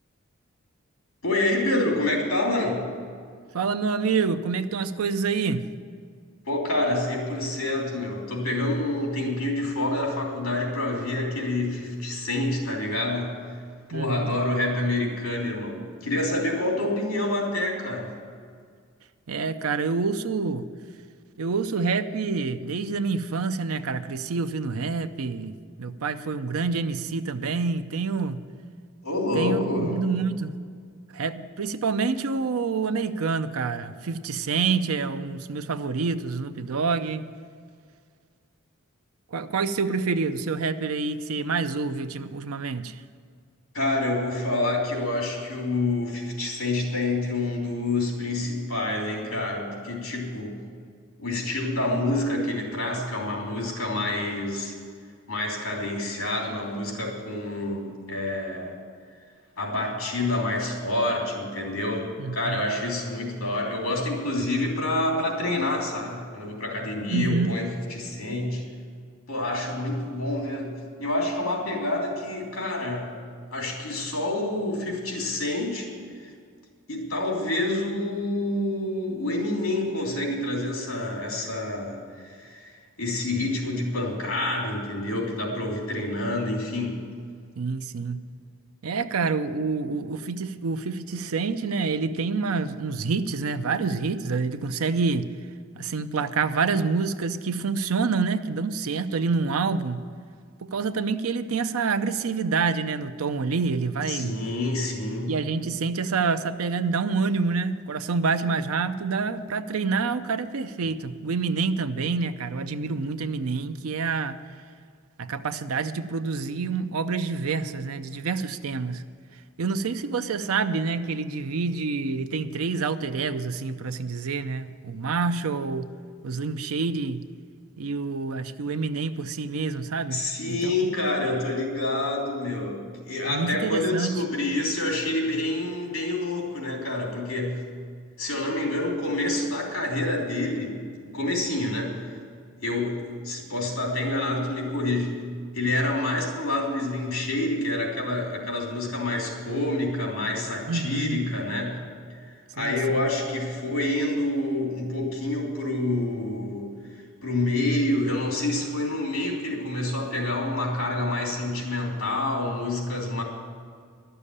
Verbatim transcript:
Pô, e aí, Pedro, como é que tá, mano? Fala, meu amigo, como é que estão as coisas aí? Pô, cara, cem por cento, meu. Tô pegando um tempinho de folga da faculdade pra ver aquele fifty Cent, tá ligado? Porra, adoro o Uhum. rap americano, irmão. Queria saber qual a tua opinião até, cara. É, cara, eu ouço, eu ouço rap desde a minha infância, né, cara? Cresci ouvindo rap. Meu pai foi um grande M C também. Tenho, Ô, tenho ouvido louco! muito rap, principalmente o americano, cara. fifty Cent é um dos meus favoritos, Snoop Dogg. Qual, qual é o seu preferido, o seu rapper aí que você mais ouve ultim- ultimamente? Cara, eu vou falar que eu acho que o fifty Cent tá entre um dos principais, hein, cara? Porque, tipo, o estilo da música que ele traz, que é uma música mais, mais cadenciada, uma música com é, a batida mais forte, entendeu? Cara, eu acho isso muito da hora. Eu gosto, inclusive, pra, pra treinar, sabe? Quando eu vou pra academia, eu ponho Uhum. fifty Cent. Pô, acho muito bom mesmo. E eu acho que é uma pegada que, cara, acho que só o fifty Cent e talvez o, o Eminem consegue trazer essa, essa, esse ritmo de pancada, entendeu? Que dá pra ouvir treinando, enfim. Sim, sim. É, cara, o, o, o fifty, o fifty Cent, né, ele tem umas, uns hits, né, vários hits, né, ele consegue, assim, emplacar várias músicas que funcionam, né, que dão certo ali num álbum, por causa também que ele tem essa agressividade, né, no tom ali, ele vai, Sim, e a sim. gente sente essa, essa pegada, dá um ânimo, né, o coração bate mais rápido, dá pra treinar, o cara é perfeito. O Eminem também, né, cara, eu admiro muito o Eminem, que é a a capacidade de produzir um- obras diversas, né, de diversos temas. Eu não sei se você sabe, né, que ele divide, ele tem três alter egos, assim, por assim dizer, né? O Marshall, o Slim Shady e o, acho que o Eminem por si mesmo, sabe? Então, Sim, cara, eu tô ligado, meu. E é muito até quando eu interessante. descobri isso, eu achei ele bem, bem louco, né, cara? Porque, se eu não me engano, o começo da carreira dele, comecinho, né? Eu posso estar até enganado, tu me corrige. Ele era mais pro lado do Slim Shady, que era aquela, aquelas músicas mais cômica, mais satírica, Uhum. né? Sim, Aí eu sim. acho que foi indo um pouquinho pro, pro meio. Eu não sei se foi no meio que ele começou a pegar uma carga mais sentimental, músicas mais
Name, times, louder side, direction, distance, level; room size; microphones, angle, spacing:
voice 1, 1.2-2.8 6.5-13.3 13.9-18.1 29.0-29.9 43.7-50.5 51.2-54.8 55.3-58.7 59.6-68.6 69.3-70.7 71.0-73.1 73.5-76.3 76.9-82.0 82.2-82.7 83.0-87.0 104.1-105.3 130.1-137.6 138.2-140.8 141.0-142.0 142.6-145.2 145.5-151.8 152.5-156.7 157.2-163.2, left 2 dB, 70° left, 3.2 m, -27 dB
voice 2, 3.5-5.6 13.9-14.4 19.3-20.6 21.4-28.4 29.3-30.6 31.1-37.3 39.3-43.0 62.2-62.6 67.1-67.6 87.6-88.2 88.8-95.3 95.8-100.0 100.6-104.3 105.3-114.4 115.2-119.0 119.6-125.9 126.2-127.2 127.8-130.2 130.5-130.8 133.3-134.1 150.7-151.2 152.6-153.1, right 4 dB, 90° right, 0.6 m, -27 dB
12.0 x 7.0 x 9.8 m
head